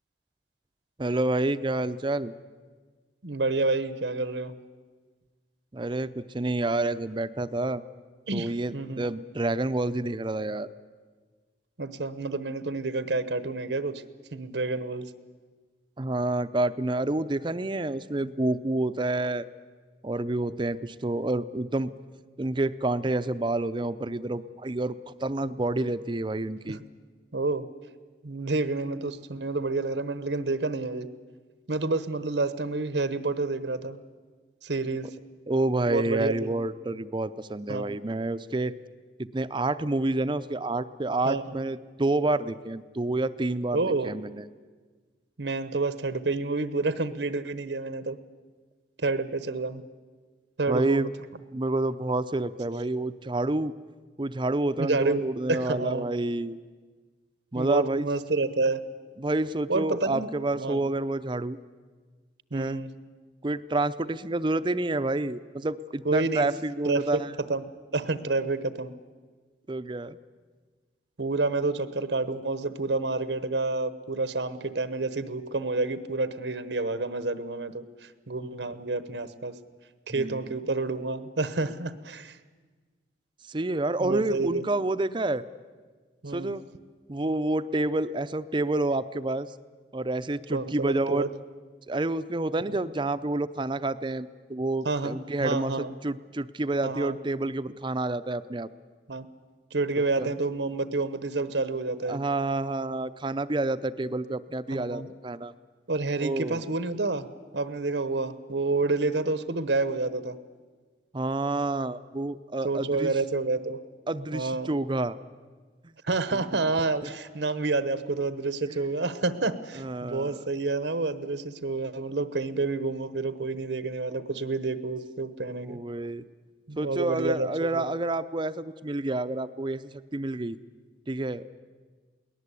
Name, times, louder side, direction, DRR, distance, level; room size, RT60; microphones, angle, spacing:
voice 1, 1.0-2.3 5.7-7.8 8.3-10.7 16.0-19.5 20.0-21.9 22.4-26.8 35.5-38.7 39.2-44.4 50.7-51.1 51.5-53.7 54.2-56.6 57.5-58.1 59.2-61.6 62.5-62.8 63.4-67.4 69.7-70.2 80.1-80.6 83.5-85.4 86.3-86.6 87.1-89.5 89.9-91.3 91.9-95.7 96.0-98.7 100.2-100.3 102.1-105.5 106.2-106.6 111.1-113.2 114.1-115.2 116.3-116.4 119.7-120.4 125.5-126.2 126.8-130.6 131.1-131.5, right 2 dB, 25° right, 13 dB, 0.6 m, -28 dB
voice 2, 3.2-4.6 8.3-9.0 11.8-14.0 14.3-15.1 26.7-26.8 27.3-27.6 28.2-31.1 31.7-34.0 34.6-35.1 35.9-36.5 37.7-37.9 41.2-41.5 43.7-44.1 45.4-48.2 49.0-49.8 50.6-51.1 54.8-55.2 55.5-56.1 57.5-58.8 59.7-60.3 60.5-60.8 62.5-62.9 66.0-66.5 66.8-67.2 67.5-67.6 67.9-68.9 71.2-79.6 80.1-82.4 84.0-84.6 86.2-86.5 90.5-91.3 94.8-95.9 96.8-97.2 99.1-99.3 99.7-102.2 104.7-105.1 105.9-107.3 107.5-110.4 112.6-113.8 114.3-114.7 116.0-125.8 126.7-127.9, right 3 dB, 85° right, 13 dB, 1.1 m, -29 dB
22.5 x 18.0 x 8.4 m, 1.4 s
head